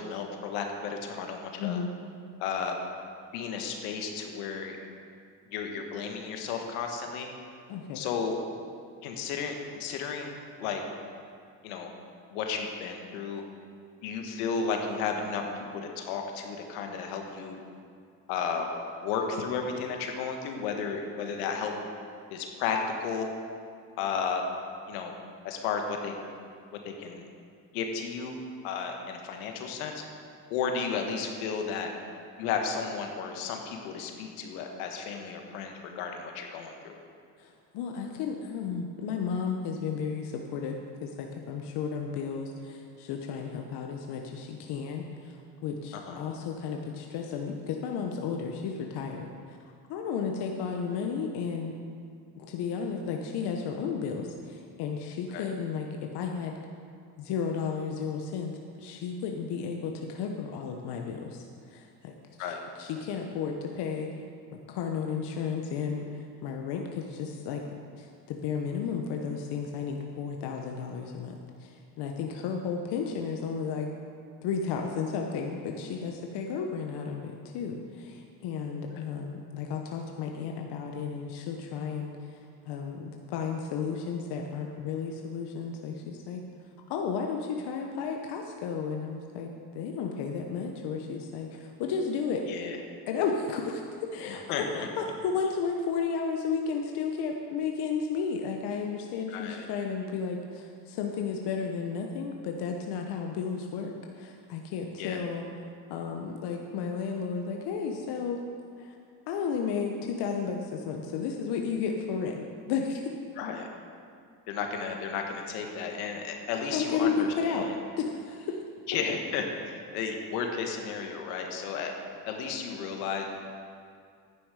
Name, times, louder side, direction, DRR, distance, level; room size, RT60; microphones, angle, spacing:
voice 1, 0.0-1.8 2.4-2.8 3.3-4.8 5.5-7.3 7.9-8.4 9.0-10.3 10.6-10.8 11.6-11.9 12.3-13.4 14.0-17.6 18.3-18.7 19.0-21.7 22.3-23.3 24.0-24.4 24.9-25.1 25.4-26.1 26.8-27.2 27.7-28.4 28.6-30.0 30.5-31.9 32.4-37.0 45.9-46.2 55.3-55.4 62.4-62.6 92.5-92.8 94.3-94.9 99.3-99.6 105.0-105.2 113.4-113.7 114.5-117.7 118.9-121.9 122.3-123.2, left 6 dB, 90° left, 3 dB, 1.4 m, -33 dB
voice 2, 7.7-8.0 37.4-49.6 49.9-51.7 52.3-56.5 57.2-58.5 58.8-62.1 62.4-64.2 64.5-67.6 68.0-73.9 74.4-86.4 86.9-92.4 93.1-105.4 105.9-108.4 108.8-108.9 109.3-113.1 116.7-117.7 118.0-118.6, left 6 dB, 70° left, 2 dB, 1.1 m, -33 dB
11.0 x 9.5 x 4.9 m, 2.3 s
supercardioid pair, 85°, 42 cm